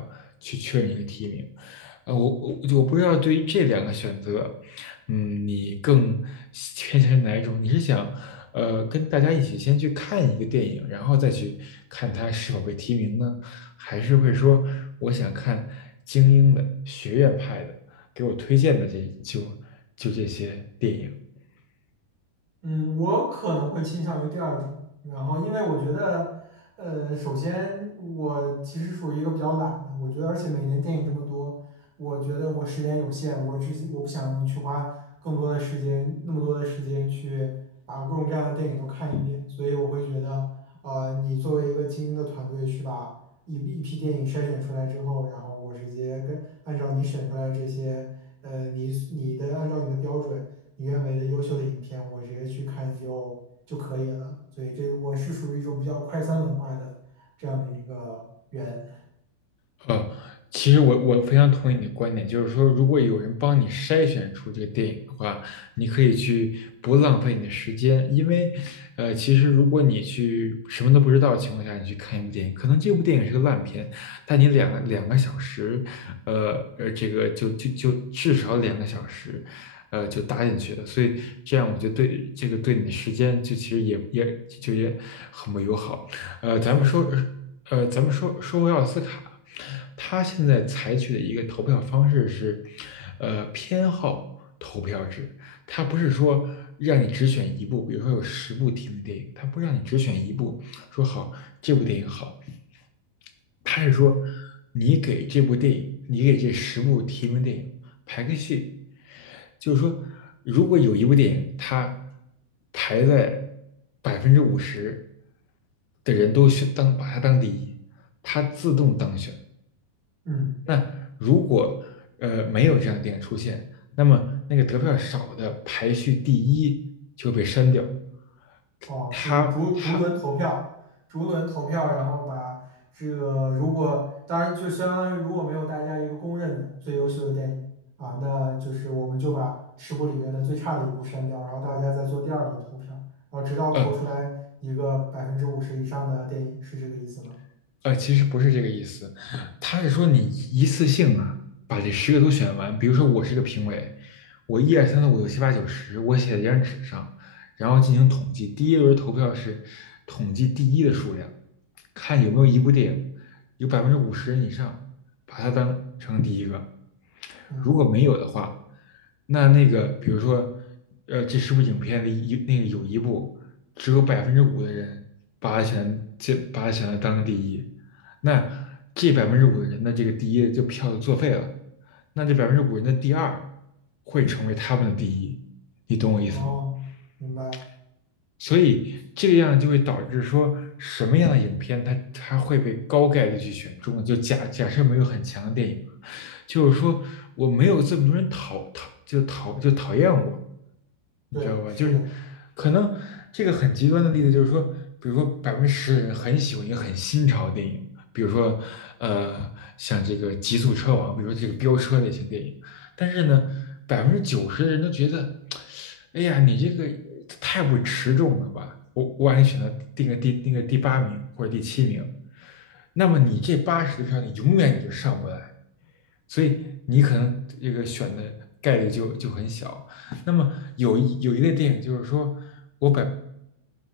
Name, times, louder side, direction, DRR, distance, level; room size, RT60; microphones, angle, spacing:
voice 1, 0.0-17.7 18.2-19.5 20.0-21.2 39.1-39.3 59.8-87.3 87.7-89.2 89.5-94.2 94.6-102.3 103.7-107.6 108.1-108.7 109.1-112.0 112.7-113.4 114.0-115.0 116.1-117.7 118.2-119.4 120.7-121.9 122.2-123.6 124.0-126.8 127.2-128.0 129.1-130.0 143.7-143.9 147.8-151.4 151.7-161.3 162.0-163.1 163.6-164.8 165.3-166.7 167.2-168.5 169.3-170.5 171.1-173.3 173.8-175.0 175.4-177.7 178.0-178.7 179.0-181.5 182.2-183.4 184.1-185.4 185.9-186.5 188.4-195.8 196.0-200.4 201.4-202.1 202.6-207.9 208.2-222.1 222.4-222.6 223.0-225.5 226.3-228.3 228.6-232.4 232.8-233.0, left 7 dB, 85° left, 8 dB, 2.8 m, -22 dB
voice 2, 22.6-31.6 32.0-35.0 35.2-37.6 37.9-40.6 40.8-43.1 43.5-48.1 48.4-50.4 50.8-53.4 53.7-56.9 57.4-58.2 58.5-59.0 86.8-87.1 120.3-120.6 128.9-130.6 131.1-132.6 132.9-137.7 138.0-143.0 143.3-144.3 144.6-147.4 167.5-167.7 186.3-186.9 187.2-187.7 201.3-202.0, equal, 50° right, -2 dB, 4.0 m, -28 dB
11.0 x 9.4 x 2.7 m, 0.75 s
omnidirectional pair, 4.3 m